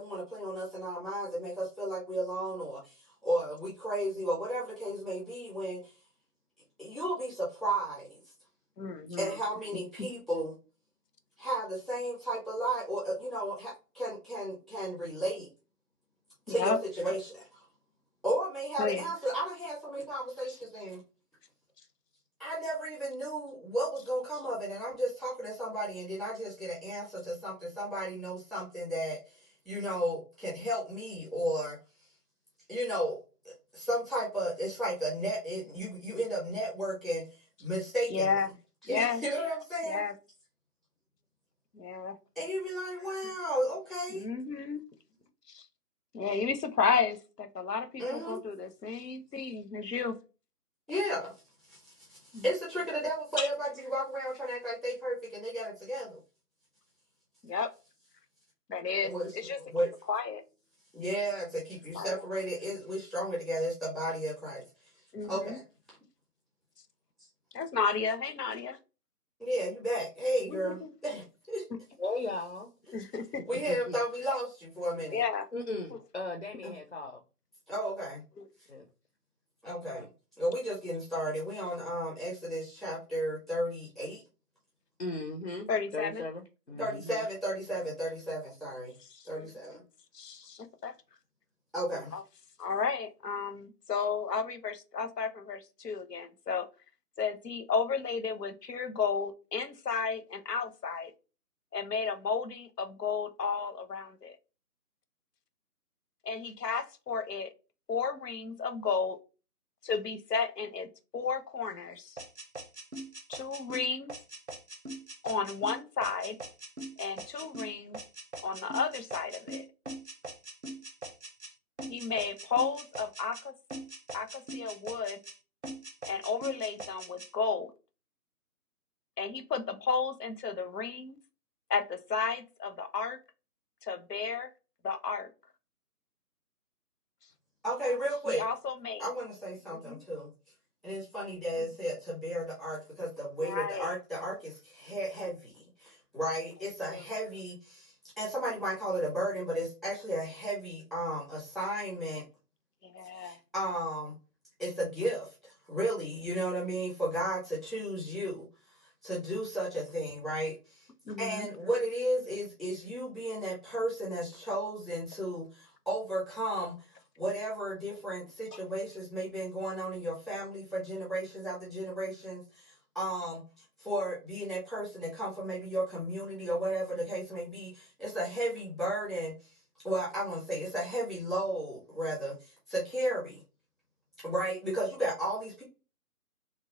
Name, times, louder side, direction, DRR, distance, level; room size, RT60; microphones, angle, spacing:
voice 1, 0.0-3.0 3.2-5.8 6.8-8.2 9.2-10.5 11.4-15.5 16.5-17.4 18.2-21.0 22.4-29.2 29.7-31.8 32.7-33.2 33.4-37.2 37.6-38.3 38.9-40.0 42.4-44.2 48.0-48.4 50.9-51.3 51.7-51.8 52.1-56.2 59.0-59.3 59.6-59.9 60.9-64.6 65.3-65.6 69.4-71.6 73.4-75.2 76.6-76.7 77.7-78.2 79.6-80.1 80.4-84.2 86.8-88.9 89.3-89.8 91.7-92.1 137.6-138.4 139.0-140.3 140.8-152.2 153.1-154.2 154.6-158.5 159.0-160.9 161.2-166.7 167.2-173.4 173.8-179.3 179.8-182.3 182.7-183.4 184.2-185.6, right 1 dB, ahead, -6 dB, 0.6 m, -34 dB
voice 2, 8.8-9.4 10.0-10.1 16.5-16.8 18.8-19.0 38.1-38.5 38.9-39.2 39.9-40.1 41.7-42.2 44.1-44.8 45.5-45.6 46.1-50.2 52.3-52.4 53.4-53.5 57.4-57.7 58.7-59.6 60.1-60.4 61.9-62.2 65.1-65.6 67.5-68.8 70.4-70.9 71.7-71.8 72.9-73.4 75.1-75.5 78.4-78.5 85.7-86.2 89.1-89.5 90.1-90.9 92.1-92.2 92.6-96.7 97.2-101.1 101.7-104.4 106.2-107.5 107.9-109.2 109.8-110.9 111.1-112.2 113.3-114.1 115.2-116.4 117.0-118.0 118.4-119.6 121.9-123.5 124.1-125.2 126.1-127.7 129.2-131.2 131.7-133.2 133.8-134.5 134.8-135.3 138.3-139.1 139.7-140.0 141.6-141.7 143.4-143.9 146.9-147.0 152.8-153.4 161.1-161.5, left 5 dB, 90° left, 9 dB, 0.8 m, -33 dB
voice 3, 72.0-72.7 73.7-74.0 75.5-77.2 78.7-78.9 80.0-80.1 85.0-87.2, left 2 dB, 50° left, 4 dB, 0.5 m, -37 dB
sound 1, 112.2-121.5 121.8-123.4 123.7-125.4 125.6-127.3, right 1 dB, 50° right, 0.5 m, -42 dB
3.0 x 2.2 x 2.8 m, 0.31 s
figure-of-eight pair, 175°, 47 cm